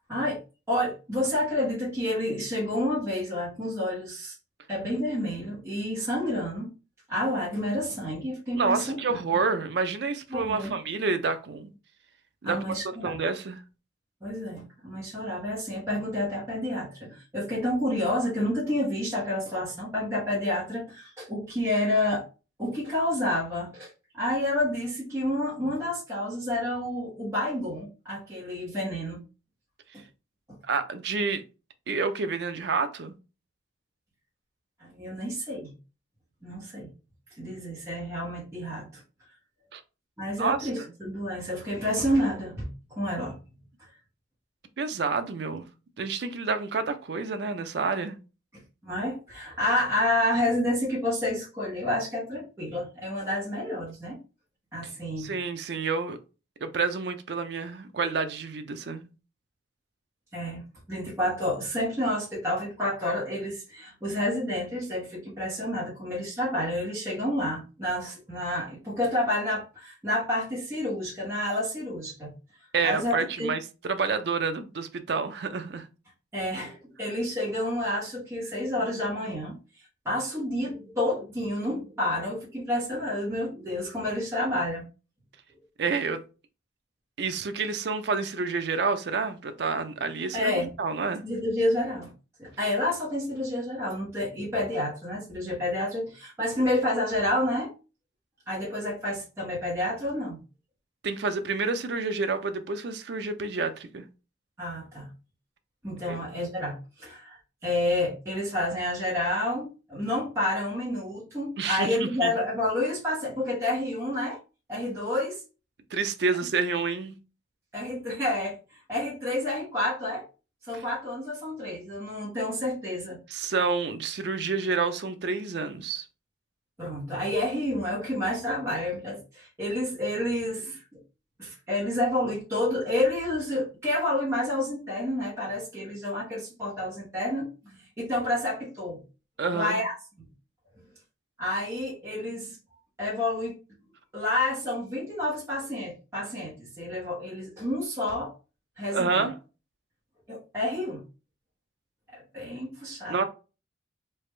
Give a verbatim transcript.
Ai, olha, você acredita que ele chegou uma vez lá com os olhos é, bem vermelhos e sangrando? A lágrima era sangue, eu fiquei Nossa, que impressionada. horror. Imagina isso pra uma Foi. família lidar com, A lidar com mãe uma situação chorava. dessa. Pois é, a mãe chorava, é assim, eu perguntei até à pediatra. Eu fiquei tão curiosa que eu nunca tinha visto aquela situação, perguntei à pediatra o que era, o que causava. Aí ela disse que uma, uma das causas era o, o Baygon, aquele veneno. Ah, de. É o quê? Veneno de rato? Aí eu nem sei, não sei te dizer se é realmente de rato. Mas é triste Nossa, essa doença, eu fiquei impressionada com ela. que pesado, meu. A gente tem que lidar com cada coisa, né, nessa área. Não é? A, a residência que você escolheu, acho que é tranquila, é uma das melhores, né? Assim, Sim, sim, eu, eu prezo muito pela minha qualidade de vida, sabe? é, vinte e quatro horas, sempre no hospital, vinte e quatro horas, eles, os residentes, eu fico impressionada como eles trabalham. Eles chegam lá, nas, na, porque eu trabalho na, na parte cirúrgica, na ala cirúrgica. É Aí a os parte residentes, mais trabalhadora do, do hospital. é, eles chegam, acho que seis horas da manhã, passa o dia todinho, não param, eu fico impressionada, meu Deus, como eles trabalham. É, eu, isso que eles são, fazem cirurgia geral, será? Pra estar ali, esse é É, hospital, não é? cirurgia geral. Aí lá só tem cirurgia geral, não tem, e pediatra, né? Cirurgia pediátrica. Mas primeiro faz a geral, né? Aí depois é que faz também pediatra ou não? Tem que fazer primeiro a cirurgia geral para depois fazer a cirurgia pediátrica. Ah, tá. Então É. é geral. É, eles fazem a geral, não param um minuto, aí eles evoluem os pacientes, porque tem R um, né? R dois, Tristeza ser ruim. R três, é, R três, R quatro, é? São quatro anos ou são três? Eu não tenho certeza. São, de cirurgia geral são três anos. Pronto, aí R um é o que mais trabalha. Eles, eles, eles evoluem todo. Eles, quem evolui mais é os internos, né? Parece que eles dão aquele suporte aos internos e tem o preceptor. Lá é Aham. assim. Aí eles evoluem. Lá são vinte e nove pacientes. pacientes. Ele evol- Eles, um só residente. Aham. Eu- R um. É bem puxado. No-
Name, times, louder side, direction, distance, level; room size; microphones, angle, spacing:
voice 1, 0.1-0.4 0.7-4.3 4.7-6.7 7.1-8.9 10.3-10.7 12.4-13.1 14.2-22.2 22.6-29.2 30.5-30.6 34.8-35.7 36.4-36.9 37.4-39.0 40.2-43.4 48.8-54.2 54.7-55.3 60.3-60.6 60.9-72.3 72.8-73.5 76.3-79.5 80.0-84.8 90.3-90.7 91.2-92.1 92.4-97.7 98.5-100.4 104.6-105.1 105.8-114.4 114.7-115.4 117.7-118.6 118.9-120.2 120.7-123.2 126.8-131.0 131.4-139.0 139.5-139.9 141.4-142.6 143.0-143.6 144.1-148.3 148.8-149.3 150.3-151.0 152.1-153.2, left 1 dB, 15° right, 1.1 m, -29 dB
voice 2, 8.6-11.7 12.4-13.6 30.7-31.4 31.9-33.2 39.7-39.8 40.4-40.7 44.8-45.7 46.0-48.2 55.2-56.2 56.6-59.1 72.7-75.9 85.8-86.2 87.2-91.3 101.0-104.1 106.0-106.2 111.6-112.3 115.9-117.2 120.7-120.8 123.3-126.0 139.4-139.8 148.9-149.3 153.1-153.2, right 4 dB, 65° right, 0.5 m, -29 dB
3.4 x 2.4 x 3.2 m
head